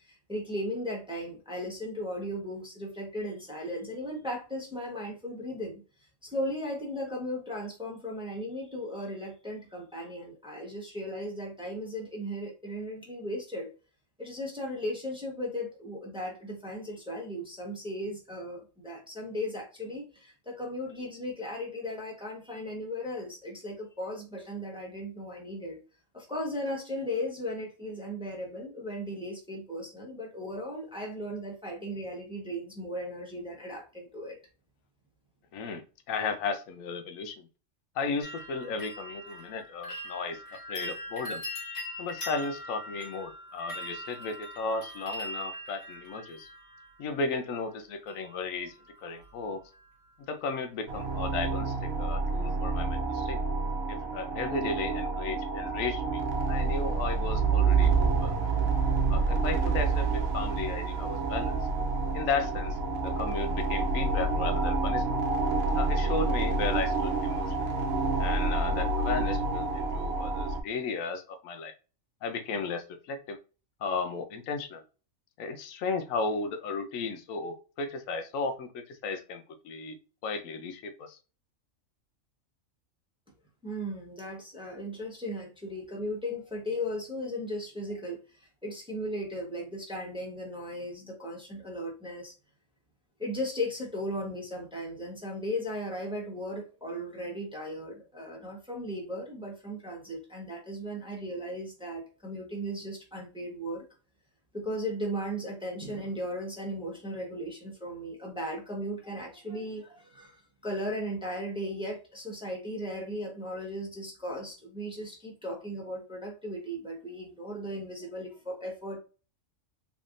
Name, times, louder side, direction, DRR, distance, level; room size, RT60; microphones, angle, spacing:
voice 1, 0.0-5.8 6.2-13.7 14.2-25.8 26.1-34.4 83.6-92.3 93.2-103.8 104.5-119.0, equal, 5° right, -1 dB, 0.9 m, -36 dB
voice 2, 35.5-37.5 37.9-41.4 42.0-46.5 47.0-48.7 49.0-49.6 50.3-53.4 53.9-56.2 56.5-58.4 59.1-61.7 62.1-62.8 63.0-65.0 65.7-67.7 68.2-71.7 72.2-73.4 73.8-74.8 75.4-80.0 80.2-81.2, left 4 dB, 80° left, 7 dB, 1.0 m, -35 dB
sound 1, 38.2-47.2 48.1-48.6 48.9-49.4 49.7-49.8, left 1 dB, 60° left, 1.6 m, -41 dB
sound 2, 50.9-70.6, right 3 dB, 55° right, 0.8 m, -28 dB
3.6 x 3.3 x 2.5 m, 0.34 s
omnidirectional pair, 1.4 m